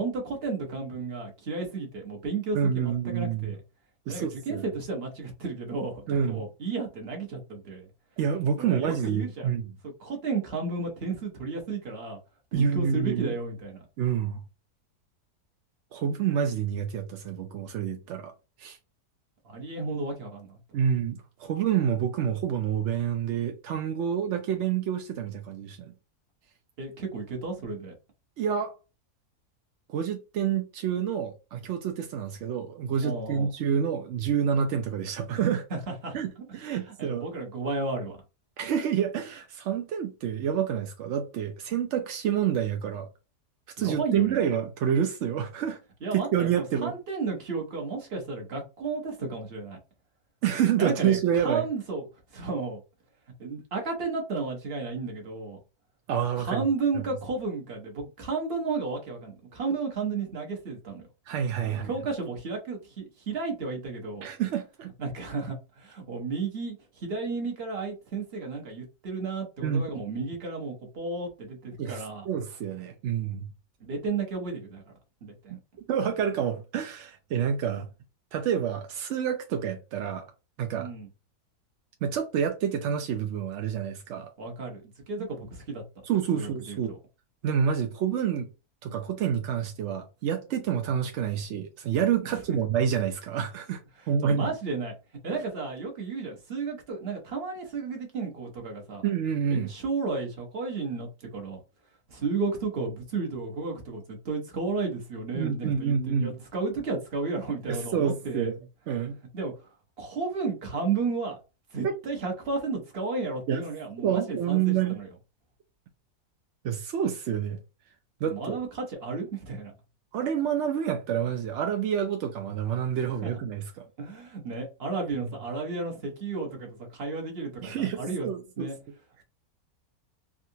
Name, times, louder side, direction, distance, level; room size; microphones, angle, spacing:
voice 1, 0.0-3.6 4.0-7.9 8.6-9.5 9.8-12.2 12.5-13.8 19.4-20.6 26.8-27.9 33.0-33.5 35.7-36.5 36.7-38.2 43.8-44.4 46.0-46.5 46.8-49.8 50.8-52.0 52.3-52.8 53.4-55.6 56.4-61.0 61.6-64.2 65.0-72.3 73.8-74.9 75.2-75.6 80.7-81.1 84.4-84.8 85.1-85.8 86.3-87.0 92.3-92.6 94.0-94.9 95.2-99.0 99.5-101.6 102.1-108.5 109.3-109.7 110.0-111.3 111.7-115.1 118.3-119.7 123.2-123.3 124.0-128.3 128.6-128.8, right 4 dB, 45° right, 1.1 m, -33 dB
voice 2, 2.5-3.5 4.1-4.6 6.1-6.4 8.2-9.7 12.5-13.3 14.0-14.4 15.9-18.3 18.6-18.8 20.7-25.9 28.4-28.7 29.9-35.6 36.1-37.3 38.6-43.1 43.8-45.8 46.3-46.9 50.4-51.7 56.1-56.7 56.9-57.0 61.3-61.9 64.2-64.9 69.6-69.8 71.8-73.5 75.9-77.9 78.3-80.3 80.6-80.9 82.0-84.3 86.0-86.9 87.4-88.5 88.8-93.8 94.1-94.5 99.0-99.7 105.3-106.3 107.7-108.5 108.9-109.2 111.8-111.9 113.5-113.6 114.0-115.0 116.6-117.6 118.2-118.6 120.1-123.9 127.6-128.7, right 8 dB, 70° right, 0.6 m, -28 dB
3.6 x 2.4 x 2.7 m
omnidirectional pair, 1.7 m